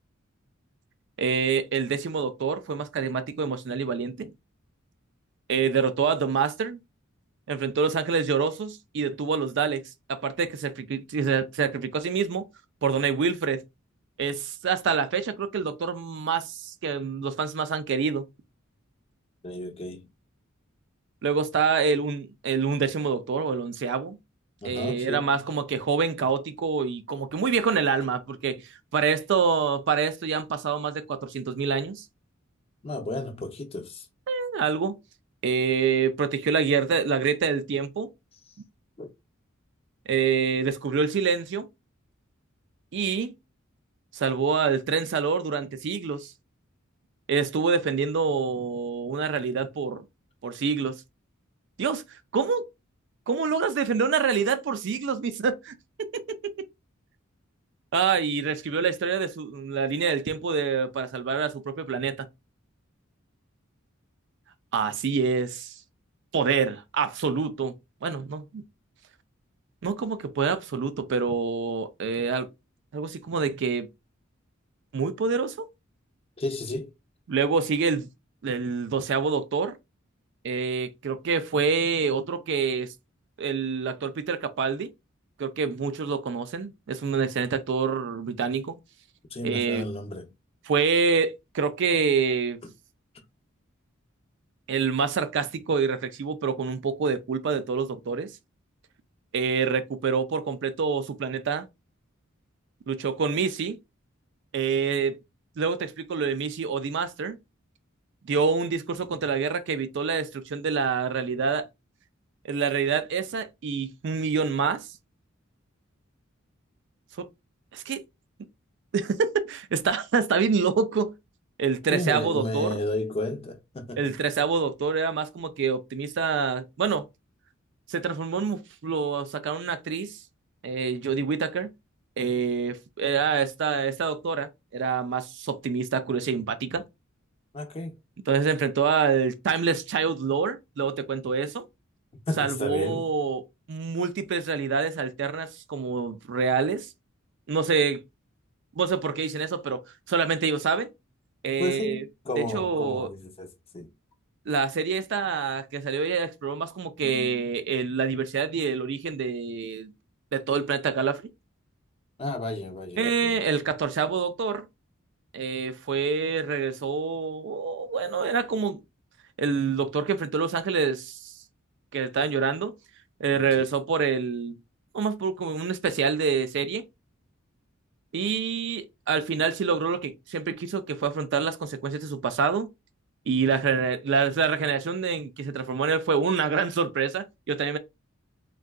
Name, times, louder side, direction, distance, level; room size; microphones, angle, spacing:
voice 1, 1.2-4.3 5.5-6.8 7.5-9.8 10.1-12.5 12.8-13.6 14.2-18.3 21.2-24.2 24.6-28.6 28.9-32.0 34.3-35.0 35.4-38.1 40.1-41.7 42.9-43.3 44.1-46.3 47.3-50.0 50.4-51.0 51.8-52.0 52.3-52.6 53.3-56.5 57.9-62.3 64.7-65.7 66.3-67.7 68.0-68.6 69.8-72.5 72.9-73.9 74.9-75.7 77.3-78.1 78.4-79.8 80.4-82.9 83.4-84.9 85.4-88.8 89.4-89.8 90.7-92.6 94.7-98.3 99.3-101.7 102.9-103.8 104.5-105.2 105.6-107.4 108.3-111.7 112.5-114.9 117.7-118.0 118.9-121.1 121.6-122.7 124.0-127.0 127.9-130.1 130.6-131.7 132.2-136.8 138.3-141.6 142.4-143.4 143.7-146.9 147.5-148.0 148.8-149.8 150.1-150.9 151.4-152.0 152.5-153.1 154.5-159.9 160.3-161.2 163.0-164.7 165.3-168.8 169.4-171.3 171.9-172.7 173.2-174.6 174.9-176.8 178.1-182.7 183.3-187.8, right 5 dB, 60° right, 0.4 m, -26 dB
voice 2, 19.4-20.1 24.6-25.5 32.8-34.1 39.0-39.1 76.4-76.9 89.3-90.3 121.9-124.1 137.5-137.9 142.3-143.1 151.6-153.5 153.7-153.9 157.0-157.4 162.2-163.4 173.3-173.7, left 1 dB, 30° left, 0.5 m, -32 dB
3.6 x 2.3 x 2.2 m
head